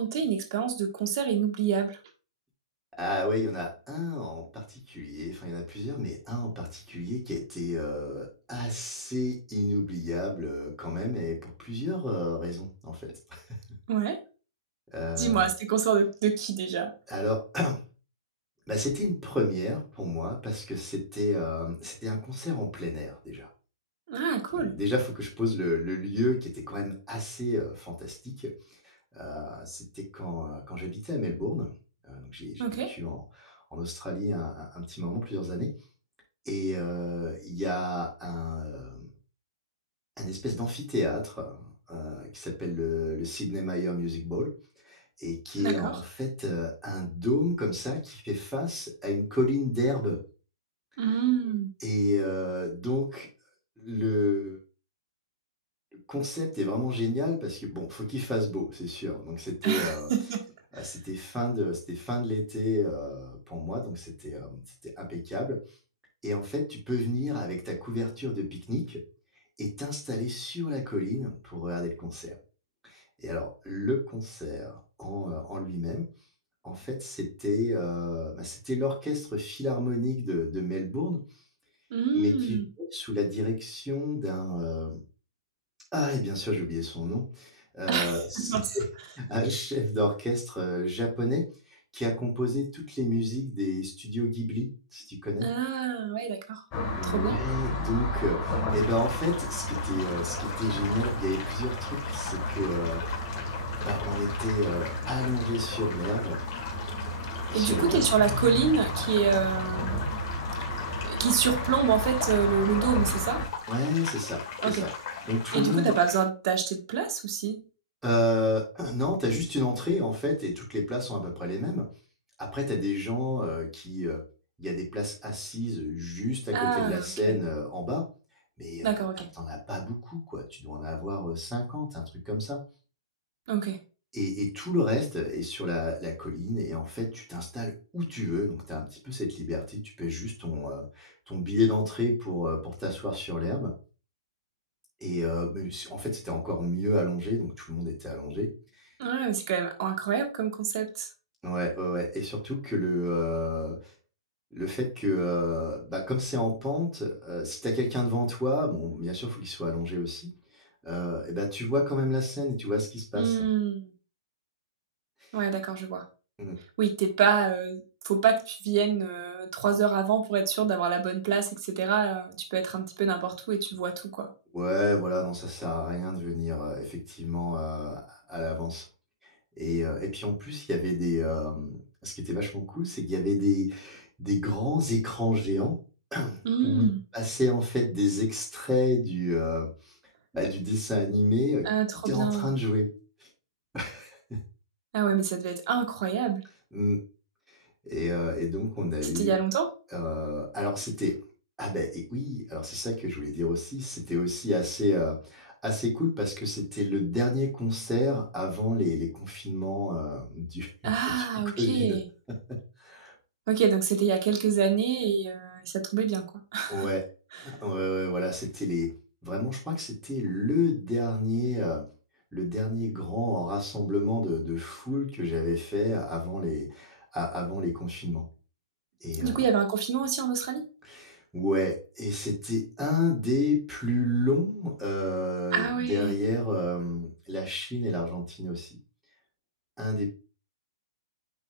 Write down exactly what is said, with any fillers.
Raconter une expérience de concert inoubliable. Ah ouais, il y en a un en particulier, enfin il y en a plusieurs, mais un en particulier qui a été, heu, assez inoubliable, heu, quand même et pour plusieurs, heu, raisons, en fait. Ouais. Dis-moi, Heu, c'était concert de de qui déjà? alors, bah, c'était une première pour moi parce que c'était, hem, c'était un concert en plein air déjà. Ah Donc cool. déjà, il faut que je pose le le lieu qui était quand même assez, heu, fantastique. Heu, c'était quand, heu, quand j'habitais à Melbourne, heu, donc j'ai j'ai OK. vécu en en Australie un un un petit moment, plusieurs années. Et heu, il y a un, hem, un espèce d'amphithéâtre, heu, qui s'appelle le le Sidney Myer Music Ball et qui est en D'accord. fait, heu, un dôme comme ça qui fait face à une colline d'herbe Mmh. et heu, donc le le concept est vraiment génial parce que bon, faut qu'il fasse beau, c'est sûr. Donc c'était, heu, heu, c'était fin de c'était fin de l'été, heu, pour moi, donc c'était, hem, c'était impeccable et en fait, tu peux venir avec ta couverture de pique-nique et t'installer sur la colline pour regarder le concert. Et alors le concert en, heu, en lui-même, en fait, c'était, heu, bah, c'était l'orchestre philharmonique de de Melbourne, mais qui Mmh. jouait sous la direction d'un, heu ah et bien sûr, j'ai oublié son nom. Heu, Mince. c'était un chef d'orchestre, heu, japonais qui a composé toutes les musiques des studios Ghibli, si tu connais? Ah ouais, d'accord. Trop bien. Ouais, donc heu et ben, en fait, ce qui était, heu, ce qui était génial, il y avait plusieurs trucs, c'est que, heu, bah, on était, heu, allongés sur l'herbe, Et du coup, sur tu es sur la colline qui est, hem, qui surplombe en fait, heu, le le dôme, c'est ça? ouais, c'est ça, c'est OK. ça. Donc tout Et le du coup, tu as monde pas besoin d'acheter de place ou si? heu, non, tu as juste une entrée, en fait et toutes les places sont à peu près les mêmes. Après, tu as des gens, heu, qui, heu il y a des places assises juste à côté de la Ah OK. scène, heu, en bas, mais heu, D'accord, OK. tu en as pas beaucoup, quoi. Tu dois en avoir, heu, cinquante, un truc comme ça. OK. Et et tout le reste est sur la la colline et en fait, tu t'installes où tu veux, donc tu as un petit peu cette liberté. Tu payes juste ton, heu, ton billet d'entrée pour, heu, pour t'asseoir sur l'herbe et heu, mais c en fait, c'était encore mieux allongé, donc tout le monde était allongé. Ouais, mais c'est quand même incroyable comme concept. Ouais, ouais, ouais et surtout que le, heu, le fait que, heu, bah, comme c'est en pente, heu, si tu as quelqu'un devant toi, bon, bien sûr, il faut qu'il soit allongé aussi, heu et bah, tu vois quand même la scène et tu vois ce qui se passe. Mmh. Ouais, d'accord, je vois. Mmh. Oui, tu es pas, heu, faut pas que tu viennes, heu, trois heures avant pour être sûr d'avoir la bonne place et cetera, heu, tu peux être un petit peu n'importe où et tu vois tout, quoi. Ouais, voilà, non, ça sert à rien de venir, heu, effectivement, heu, à l'avance et heu et puis en plus, il y avait des, hem, ce qui était vachement cool, c'est qu'il y avait des des grands écrans géants où il Mmh. passait en fait des extraits du, heu, bah, du dessin animé, heu, Ah, qui trop était en train bien. de jouer. Ah ouais, mais ça devait être incroyable. Mmh et heu et donc on a C'était il y a eu, longtemps? heu, alors c'était ah beh et oui, alors c'est ça que je voulais dire aussi, c'était aussi assez, heu, assez cool parce que c'était le dernier concert avant les les confinements, heu, du du Ah covid. OK. OK, donc c'était il y a quelques années et heu, et ça tombait bien, quoi. Ouais, ouais, ouais, voilà, c'était les vraiment, je crois que c'était le dernier, heu, le dernier grand rassemblement de de foule que j'avais fait avant les a avant les confinements et Du coup, il y avait un confinement aussi en Australie? ouais et c'était un des plus longs, heu, Ah ouais. derrière, hem, la Chine et l'Argentine aussi. Un des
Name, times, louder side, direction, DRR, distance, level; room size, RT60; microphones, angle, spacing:
voice 1, 0.0-2.0 13.9-14.2 15.2-16.9 24.1-24.7 32.6-32.9 45.6-46.0 51.0-51.7 59.6-60.5 60.7-60.9 81.9-82.6 87.9-88.7 95.4-96.6 97.0-97.4 107.5-109.9 111.0-113.4 114.6-114.9 115.5-117.6 126.5-127.4 128.8-129.3 133.5-133.8 149.0-151.1 163.1-163.9 165.3-166.0 166.8-171.5 171.8-174.3 186.4-187.0 191.6-192.5 194.9-196.4 199.1-199.7 210.8-212.0 213.5-216.2 216.5-216.9 229.2-230.6 235.5-236.1, right 7 dB, 45° right, 4 dB, 1.6 m, -27 dB
voice 2, 3.0-13.4 14.9-15.5 17.1-17.8 18.7-23.5 24.6-28.5 29.1-31.7 32.1-35.7 36.5-39.1 40.2-41.6 41.9-44.5 44.8-50.2 51.8-53.3 53.8-54.6 56.1-60.1 60.7-65.6 66.2-69.0 69.6-72.3 72.8-76.1 76.6-81.2 82.1-85.0 85.9-88.8 89.2-91.5 91.9-95.5 97.0-103.0 103.3-103.5 103.8-106.4 107.5-108.0 113.7-114.9 115.3-115.9 118.0-121.9 122.4-124.2 124.6-128.1 128.6-129.0 129.4-132.6 134.1-143.7 145.0-148.5 151.4-153.8 154.5-160.3 160.6-163.3 166.4-166.5 174.5-178.8 179.6-185.8 186.1-186.9 187.1-189.9 190.3-191.7 192.0-192.9 193.7-194.4 196.7-197.0 197.8-199.3 199.9-201.2 201.6-210.7 211.1-211.2 211.6-212.0 212.5-213.1 216.7-217.1 217.4-218.9 219.2-221.9 222.3-228.2 229.0-229.4 230.8-238.7 239.8-240.1, left 1 dB, 5° right, -2 dB, 2.2 m, -30 dB
sound 1, 96.7-113.5, left 1 dB, 20° left, 1.8 m, -32 dB
sound 2, 98.7-116.2, left 6 dB, 40° left, 1.9 m, -40 dB
9.9 x 4.0 x 2.4 m, 0.33 s
hypercardioid pair, 160°, 3 cm